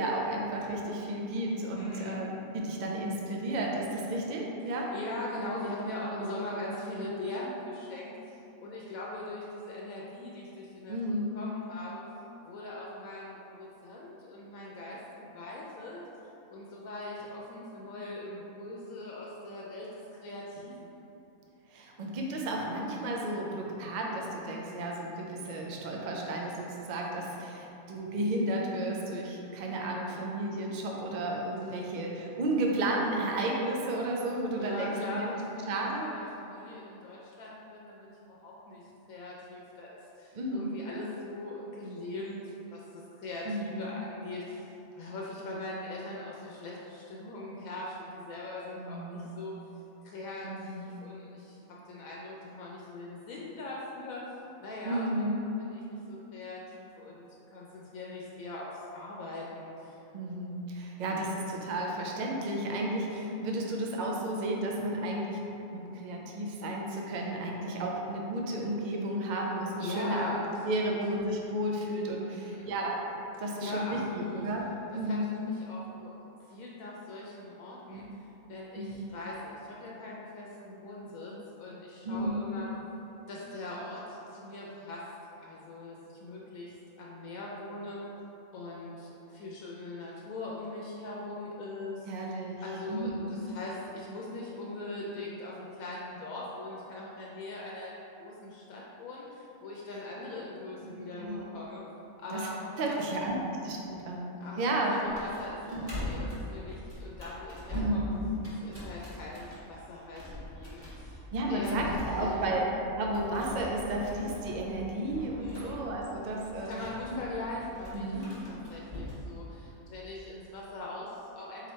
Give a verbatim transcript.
Ja, auch einfach richtig viel gibt und, Mhm. äh, die dich dann inspiriert. Ist das richtig? Ja? Ja, genau. Die hat mir auch im Sommer ganz viele Beeren geschenkt und ich glaube, durch diese Energie, die ich durch die Natur bekommen Mhm. habe, wurde auch mein Horizont und mein Geist geweitet und so war ich offen für neue Impulse aus der Welt des Kreativen. Und gibt es auch manchmal so Blockaden, dass du denkst, ja, so gewisse Stolpersteine sozusagen, dass du gehindert wirst durch, keine Ahnung, Familie, Job oder irgendwelche ungeplanten Ereignisse oder so, wo du dann Ja, denkst: „Oh klar, Mensch, wenn ich mit schade?“ meiner Familie in Deutschland bin, dann bin ich überhaupt nicht kreativ. Da ist irgendwie Mhm. alles so gelähmt, was das Kreative Mhm. angeht. Häufig, weil meinen Eltern auch so schlechte Stimmung herrscht und die selber sind auch nicht so Mhm. kreativ Mhm. und ich habe den Eindruck, die haben auch nicht so den Sinn dafür. Na ja, und dann Mhm. bin ich nicht so kreativ und konzentriere mich eher aufs Arbeiten. Mhm. Ja, das ist total verständlich. Eigentlich würdest du das auch so sehen, dass man eigentlich, um kreativ sein zu können, eigentlich auch 'ne gute Umgebung haben muss, 'ne schöne Ja, Atmosphäre, wo man sich wohlfühlt und ja, das ist Ja, schon wichtig, absolut. oder? Deshalb suche Mhm. ich auch, äh, gezielt nach solchen Orten, wenn ich Mhm. reise. Ich habe ja keinen festen Wohnsitz und ich schaue immer, Mhm. dass der Ort zu mir passt. Also, dass ich möglichst am Meer wohne und viel schöne Natur um mich herum ist. Herrlich. Also, Mhm. das heißt, ich muss nicht unbedingt auf 'm kleinen Dorf wohnen. Ich kann auch in der Nähe einer großen Stadt wohnen, wo ich dann andere Impulse wieder Ja. bekomme. Das Aber hört sich ja an richtig gut an. Ja. Hauptsache Wasser ist in der Nähe, das ist mir wichtig und da, wo ich herkomme, Mhm. das ist halt keine wasserreiche Gegend. Ja, man Eher sagt ja auch, weil da, wo Wasser ist, da fließt die Energie und so. Mhm. Also, das, Das äh kann man gut vergleichen. Bei mir ist es mhm. tatsächlich so. Wenn ich ins Wasser aus auch eintauche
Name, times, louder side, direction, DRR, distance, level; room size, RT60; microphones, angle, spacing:
voice 1, 0.0-2.3 2.5-4.9 5.6-5.7 10.9-11.3 21.7-35.4 35.7-36.1 40.3-40.8 43.5-43.9 48.8-49.4 50.4-50.8 54.8-55.4 60.1-65.4 65.7-70.2 70.6-73.0 73.4-74.0 74.3-74.6 74.9-75.3 77.9-78.1 78.8-79.0 82.0-82.4 92.0-92.6 92.9-93.3 100.8-101.5 102.3-102.4 102.8-103.4 103.6-104.9 105.7-106.0 107.7-108.4 111.3-112.7 112.9-116.7 117.1-117.2 117.9-118.3, right 1 dB, 80° right, -1 dB, 0.4 m, -33 dB
voice 2, 1.8-2.2 4.7-12.0 12.4-16.0 16.5-20.9 30.0-30.3 31.7-31.9 34.6-44.6 44.9-49.5 50.0-54.3 54.6-60.0 69.8-71.0 72.3-72.7 73.6-74.4 74.9-76.2 76.5-78.1 78.5-82.7 83.3-85.1 85.4-88.0 88.5-92.1 92.6-97.9 98.2-101.8 102.2-103.0 104.4-108.0 108.6-112.6 115.4-115.8 116.6-118.1 118.4-121.7, left 2 dB, 75° left, -4 dB, 1.0 m, -41 dB
sound 1, 105.0-119.3, left 1 dB, 20° right, 0.9 m, -42 dB
4.1 x 3.0 x 4.2 m, 3.0 s
omnidirectional pair, 1.5 m